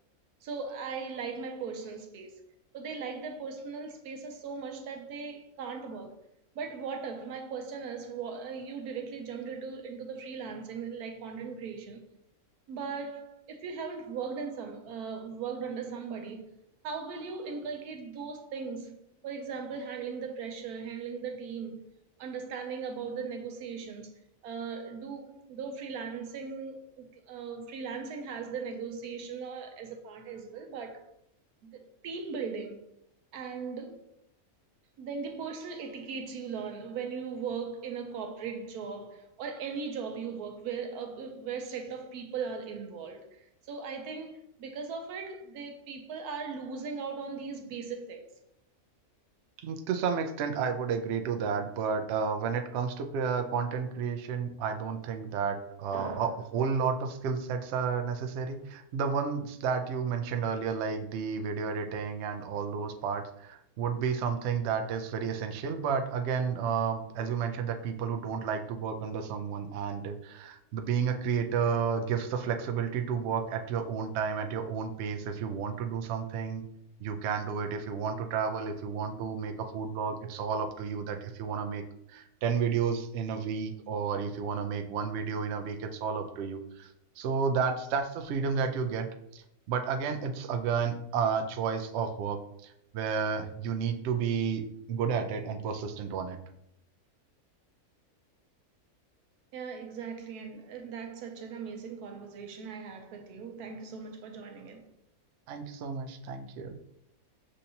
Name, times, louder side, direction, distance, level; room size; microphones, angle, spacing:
voice 1, 0.4-2.4 2.7-6.2 6.5-12.0 12.7-16.5 16.8-19.0 19.2-21.9 22.2-24.1 24.4-31.1 31.6-32.8 33.3-34.0 35.0-48.3 49.6-49.7 55.9-56.4 99.5-104.8, right 5 dB, 85° right, 1.2 m, -38 dB
voice 2, 49.6-76.6 77.0-81.8 82.1-86.9 87.2-89.1 89.3-89.4 89.7-92.4 92.9-96.4 105.5-106.7, right 6 dB, 65° right, 0.7 m, -31 dB
6.4 x 2.6 x 2.8 m
omnidirectional pair, 1.6 m